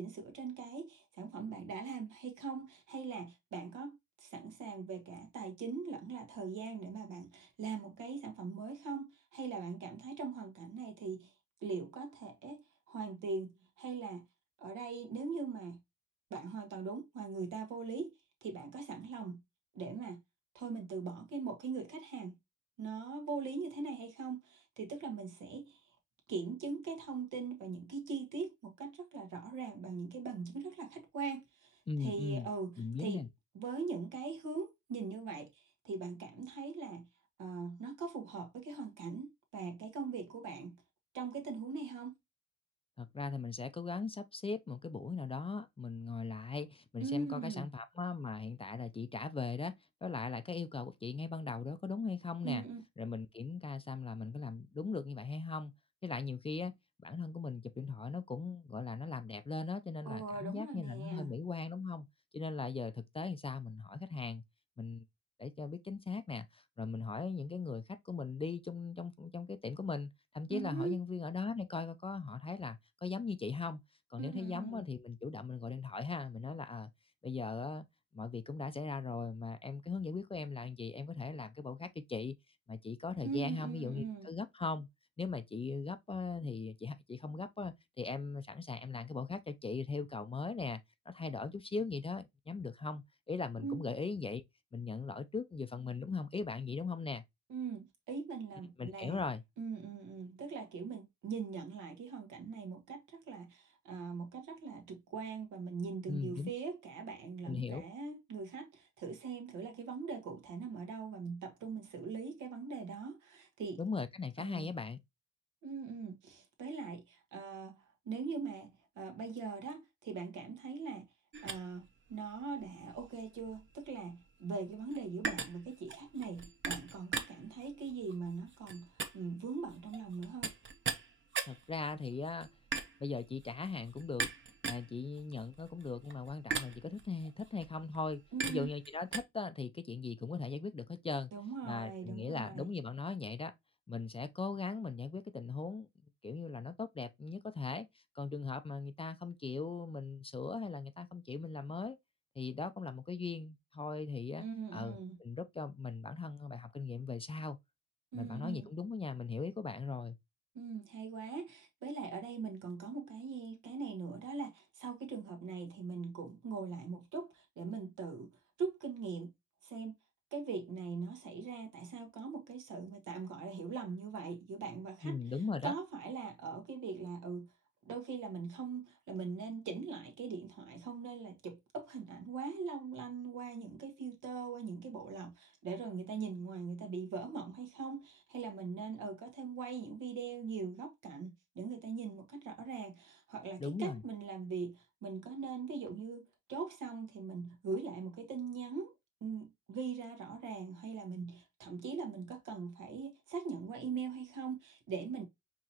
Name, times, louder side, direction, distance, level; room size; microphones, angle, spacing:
voice 1, 0.0-11.3 11.6-12.6 12.9-13.5 13.8-14.2 14.6-15.8 16.3-18.1 18.4-19.4 19.7-20.2 20.5-22.4 22.8-25.8 26.3-33.2 33.5-37.1 37.4-40.8 41.1-42.1 47.0-47.7 52.4-52.8 60.0-61.3 70.5-71.0 74.2-74.8 83.2-84.3 93.6-93.8 97.5-99.2 99.6-113.8 114.4-114.7 115.6-121.1 121.4-128.9 129.1-130.5 138.3-138.7 141.3-142.7 154.4-155.2 158.1-158.6 160.5-168.3 168.6-169.3 169.6-169.9 170.3-175.2 175.6-177.5 177.8-198.9 199.2-205.2, right 5 dB, 85° right, 1.3 m, -41 dB
voice 2, 31.9-32.5 32.8-33.3 43.0-49.7 50.0-52.6 53.0-55.7 56.0-56.7 57.0-62.1 62.3-64.4 64.8-65.0 65.4-73.8 74.1-76.9 77.2-77.9 78.1-82.3 82.7-84.9 85.2-90.8 91.1-94.4 94.7-97.2 98.8-99.4 106.1-106.5 107.5-107.8 113.8-115.0 131.5-132.5 133.0-134.3 134.6-138.2 138.5-141.3 141.6-143.5 143.9-145.9 146.2-147.9 148.2-152.0 152.4-154.4 154.7-157.6 158.1-160.2 175.0-175.7 193.6-194.0, left 4 dB, 20° left, 0.4 m, -39 dB
Siemen Orange Bottle, 121.3-139.2, right 5 dB, 40° right, 0.8 m, -42 dB
4.8 x 2.9 x 2.8 m
cardioid pair, 90°, 30 cm